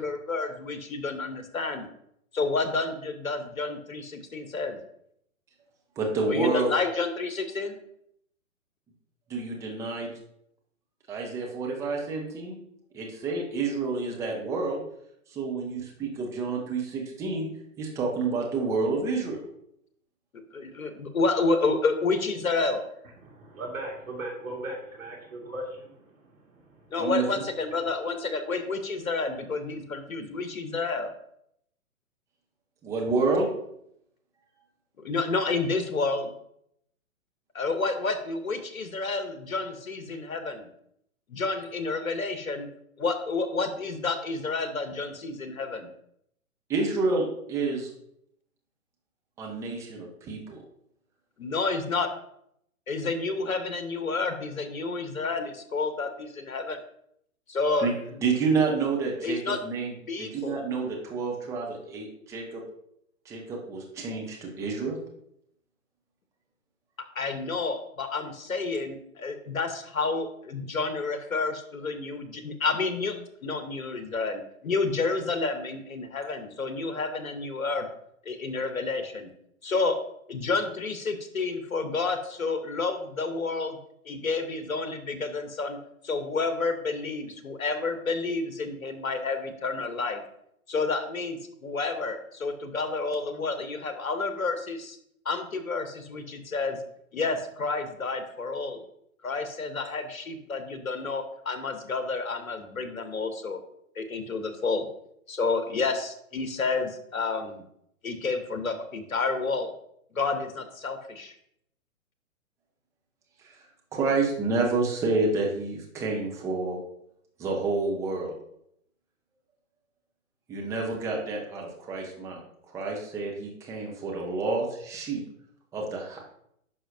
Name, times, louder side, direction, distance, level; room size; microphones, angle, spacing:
voice 1, 0.0-1.9 2.3-4.8 6.3-7.8 20.5-22.8 26.9-31.1 35.0-36.3 37.5-40.7 41.3-42.7 43.0-45.9 51.4-52.1 52.9-56.8 57.5-58.2 59.2-59.6 60.1-60.6 67.1-73.1 73.4-77.9 78.2-79.3 79.6-80.0 80.3-83.8 84.0-85.8 86.0-90.2 90.7-95.0 95.2-96.8 97.1-98.8 99.2-103.6 104.0-104.9 105.3-107.6 108.0-109.7 110.1-111.3, left 3 dB, 75° left, 1.1 m, -30 dB
voice 2, 6.0-6.7 9.3-10.1 11.1-12.6 12.9-14.8 15.3-17.5 17.8-19.4 27.0-27.4 32.8-33.5 46.7-47.9 49.4-50.6 57.8-62.6 63.3-65.0 113.4-113.6 113.9-116.8 117.4-118.3 120.5-122.4 122.7-125.2 125.7-126.2, right 3 dB, 5° right, 0.5 m, -29 dB
voice 3, 23.2-27.0 27.7-27.8, right 1 dB, 75° right, 2.4 m, -39 dB
9.9 x 5.5 x 2.7 m
figure-of-eight pair, 125°, 42 cm